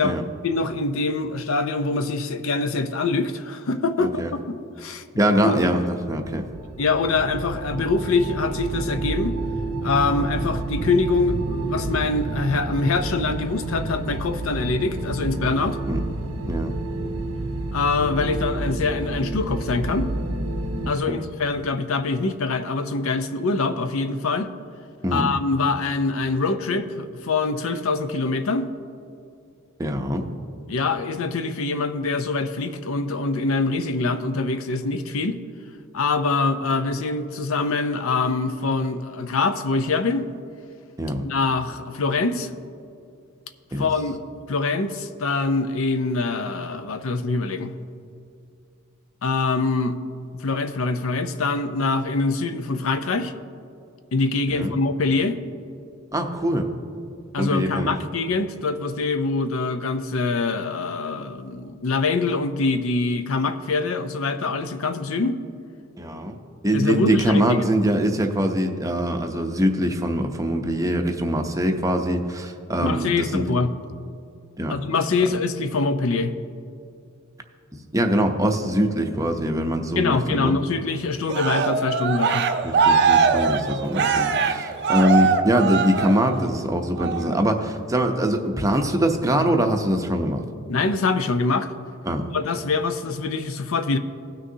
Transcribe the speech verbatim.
Ich bin noch in dem Stadium, wo man sich gerne selbst anlügt. Okay. Ja, ja, ja, okay. Ja, oder einfach äh, beruflich hat sich das ergeben. Ähm, einfach die Kündigung, was mein Her Herz schon lange gewusst hat, hat mein Kopf dann erledigt, also ins Burnout. Ja. Äh, weil ich dann ein sehr ein, ein Sturkopf sein kann. Also insofern glaube ich, da bin ich nicht bereit, aber zum geilsten Urlaub auf jeden Fall. Mhm. Ähm, war ein, ein Roadtrip von zwölftausend Kilometern. Ja. Ja, ist natürlich für jemanden, der so weit fliegt und, und in einem riesigen Land unterwegs ist, nicht viel. Aber äh, wir sind zusammen ähm, von Graz, wo ich her bin, ja. nach Florenz. Von Florenz dann in, äh, warte, lass mich überlegen. Ähm, Florenz, Florenz, Florenz, dann nach in den Süden von Frankreich, in die Gegend von Montpellier. Ah, cool. Also Carmac-Gegend, dort was die, wo der ganze äh, Lavendel und die, die Carmac-Pferde und so weiter, alles ganz im Süden. Ja. Die, die, die Carmac sind ja, ist ja quasi äh, also südlich von, von Montpellier Richtung Marseille quasi. Ähm, Marseille ist davor. Ja. Also Marseille ist östlich von Montpellier. Ja, genau, ost-südlich quasi, wenn man so. Genau, genau, noch südlich, eine Stunde weiter, zwei Stunden weiter. Ähm, ja, die, die Camargue, das ist auch super interessant. Aber sag mal, also planst du das gerade oder hast du das schon gemacht? Nein, das habe ich schon gemacht. Ah. Aber das wäre was, das würde ich sofort wieder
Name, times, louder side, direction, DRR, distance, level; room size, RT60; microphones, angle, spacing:
voice 1, 0.0-4.2 4.8-5.0 5.4-5.7 6.8-9.4 9.8-15.8 17.7-20.1 20.9-24.5 25.1-28.7 30.7-35.4 35.9-40.3 41.2-42.5 43.8-44.2 44.5-47.7 49.2-50.0 50.4-53.3 54.1-55.4 57.3-65.4 66.7-67.7 72.8-73.7 74.7-76.3 80.0-82.5 90.7-91.7 92.3-94.0, left 3 dB, 65° left, 10 dB, 0.5 m, -24 dB
voice 2, 4.0-4.3 5.2-6.5 15.9-16.0 16.5-16.8 21.1-21.2 25.0-25.3 29.8-30.3 41.0-41.3 43.7-43.9 54.5-54.8 56.1-56.7 57.4-57.9 66.0-66.4 66.6-73.4 74.6-74.8 77.9-80.6 82.6-90.4 92.1-92.3, equal, 15° right, 4 dB, 0.6 m, -23 dB
sound 1, 6.3-20.9, right 2 dB, 80° right, 0.8 m, -29 dB
Cheering, 81.3-86.5 87.0-87.4, right 5 dB, 50° right, 0.5 m, -21 dB
19.0 x 6.3 x 2.7 m, 2.5 s
head